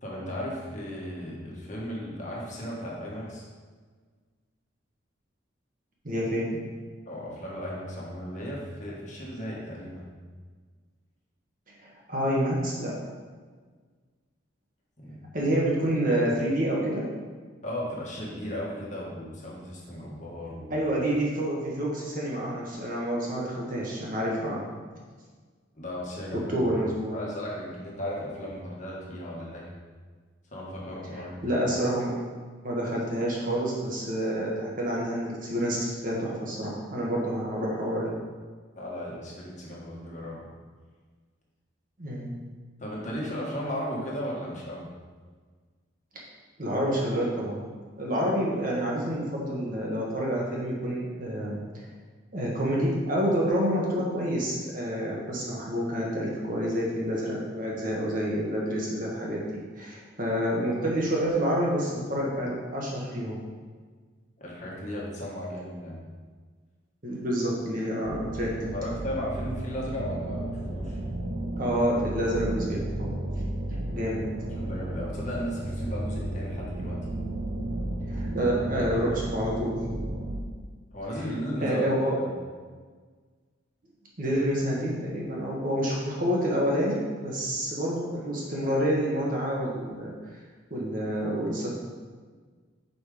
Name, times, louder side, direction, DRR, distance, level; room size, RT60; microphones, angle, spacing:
voice 1, 0.0-3.4 7.1-10.0 15.0-15.2 17.6-20.8 25.7-26.5 27.1-29.6 30.5-31.3 38.8-40.4 42.8-44.9 64.4-66.0 68.7-71.0 74.5-77.0 80.9-81.8 82.2-82.3, equal, 35° left, -4 dB, 1.5 m, -35 dB
voice 2, 6.0-6.6 11.8-12.9 15.3-17.0 20.7-24.6 26.5-27.1 31.1-32.1 32.6-38.2 42.0-42.3 46.6-47.6 48.0-51.6 52.3-59.4 59.8-63.4 67.0-68.6 71.6-73.2 73.9-74.2 78.1-79.8 81.6-82.2 84.2-90.1 90.7-91.7, equal, 45° right, -4 dB, 1.4 m, -28 dB
sound 1, 68.0-80.4, right 1 dB, 60° right, 0.7 m, -33 dB
5.7 x 5.4 x 5.0 m, 1.5 s
head